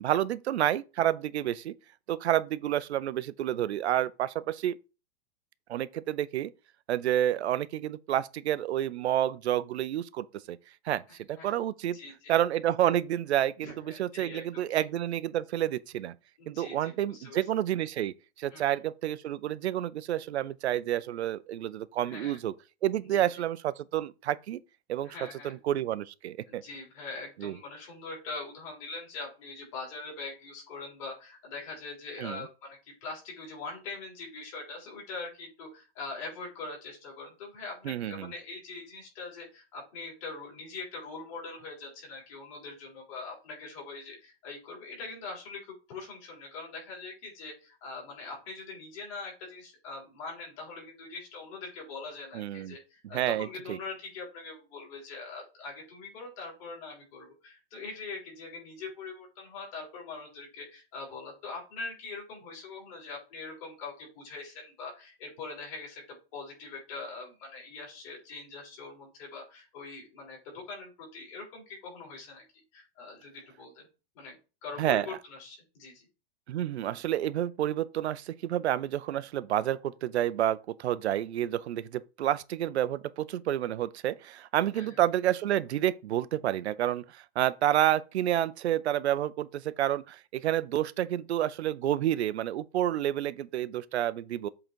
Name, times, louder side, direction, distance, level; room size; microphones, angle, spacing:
voice 1, 0.0-1.7 2.1-4.8 5.7-6.5 6.9-10.6 10.8-11.0 11.3-12.0 12.3-16.1 16.5-22.5 22.8-24.6 24.9-25.2 25.4-26.6 27.4-27.6 32.2-32.4 37.8-38.3 52.3-52.8 53.0-53.8 74.8-75.1 76.5-94.5, right 12 dB, 90° right, 0.7 m, -29 dB
voice 2, 11.1-11.5 11.9-12.3 13.6-14.8 16.4-17.4 18.5-18.8 22.0-22.4 23.1-23.3 25.0-25.6 26.4-66.0 66.3-72.4 72.7-73.9 74.2-74.4 74.6-76.1 84.7-85.0, left 3 dB, 30° left, 3.8 m, -43 dB
7.7 x 3.9 x 4.5 m
supercardioid pair, 180°, 32 cm